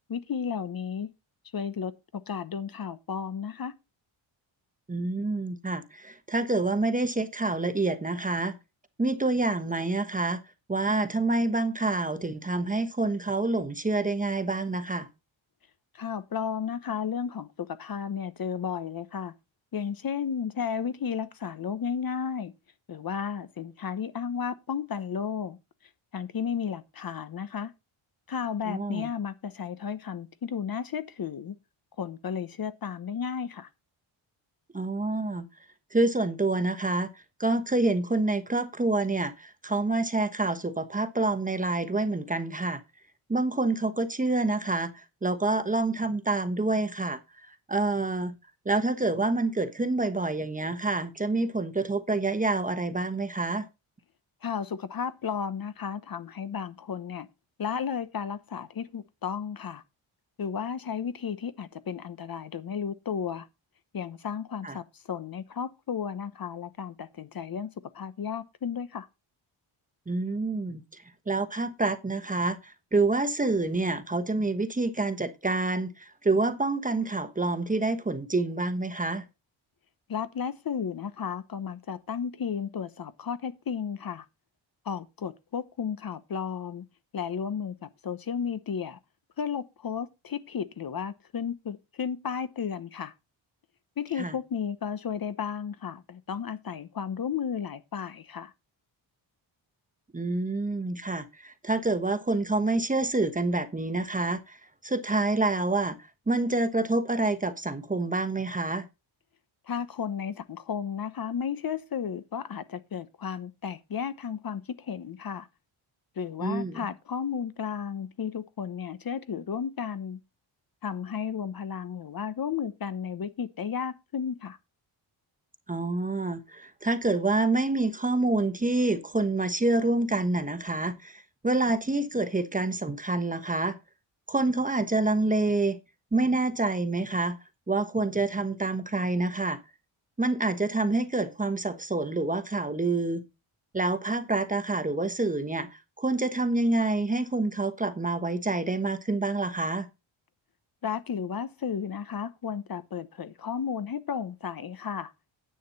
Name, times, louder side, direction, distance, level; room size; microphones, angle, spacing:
voice 1, 0.1-1.1 1.5-3.7 15.9-19.3 19.7-22.5 22.9-25.6 26.1-27.7 28.3-31.6 32.0-33.7 54.4-57.3 57.6-59.8 60.4-63.5 63.9-69.1 80.1-84.3 84.8-86.8 87.1-89.0 89.4-93.1 94.0-98.5 109.7-115.5 116.2-120.2 120.8-124.6 150.8-155.1, left 7 dB, 45° left, 0.9 m, -33 dB
voice 2, 4.9-8.5 9.0-10.4 10.7-15.1 28.7-29.1 34.7-35.4 35.9-42.8 43.3-48.3 48.6-53.7 64.6-64.7 70.1-70.8 71.3-79.2 94.2-94.4 100.1-104.6 104.8-106.0 106.3-108.8 116.4-116.8 125.7-133.8 134.3-135.8 136.1-137.4 137.7-139.6 140.2-143.2 143.7-149.9, right 2 dB, 15° right, 1.1 m, -27 dB
10.0 x 8.8 x 4.1 m
wide cardioid pair, 130°, 48 cm